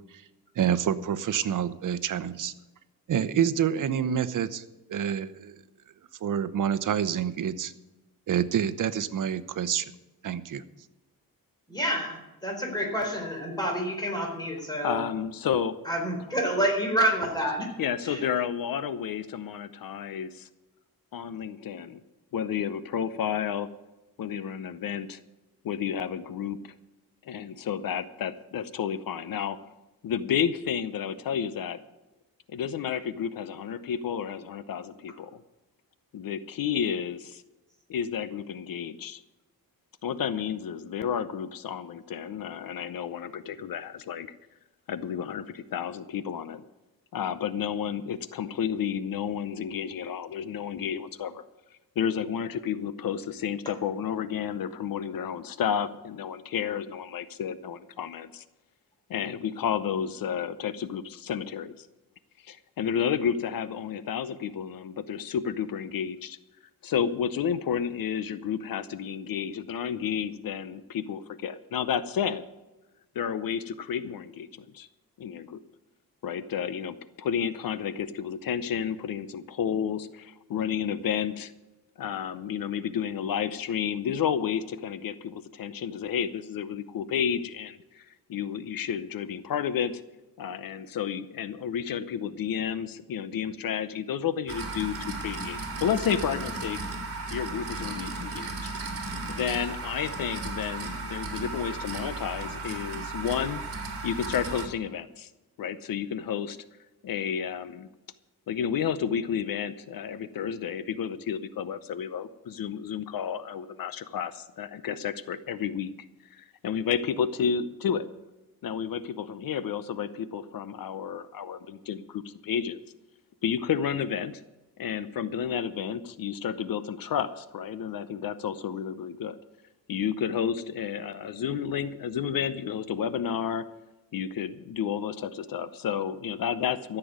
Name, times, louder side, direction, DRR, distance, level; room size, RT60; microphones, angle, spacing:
voice 1, 0.6-2.5 3.1-4.6 4.9-5.5 6.2-7.7 8.3-9.9 10.2-10.6, right 9 dB, 55° right, 12 dB, 0.9 m, -27 dB
voice 2, 11.7-15.0 15.9-17.7 18.0-18.2, equal, 10° left, 1 dB, 4.1 m, -28 dB
voice 3, 14.8-15.8 17.8-20.5 21.1-22.0 22.3-23.7 24.2-25.2 25.6-26.7 27.2-29.6 30.0-31.8 32.5-35.4 36.1-37.4 37.9-39.2 40.0-44.3 44.9-46.6 47.1-51.4 52.0-58.4 59.1-61.9 62.4-66.4 66.8-72.4 73.1-74.9 75.2-75.6 76.2-81.5 82.0-90.0 90.4-96.8 97.3-98.7 99.3-103.6 104.0-105.3 105.6-106.6 107.0-107.9 108.5-115.9 116.3-118.1 118.6-122.8 123.4-124.4 124.8-129.4 129.9-133.7 134.1-137.0, left 8 dB, 65° left, 14 dB, 0.7 m, -31 dB
sound 1, 94.5-104.7, right 3 dB, 40° right, 2.5 m, -35 dB
14.0 x 6.9 x 9.4 m, 1.0 s
cardioid pair, 120°, 37 cm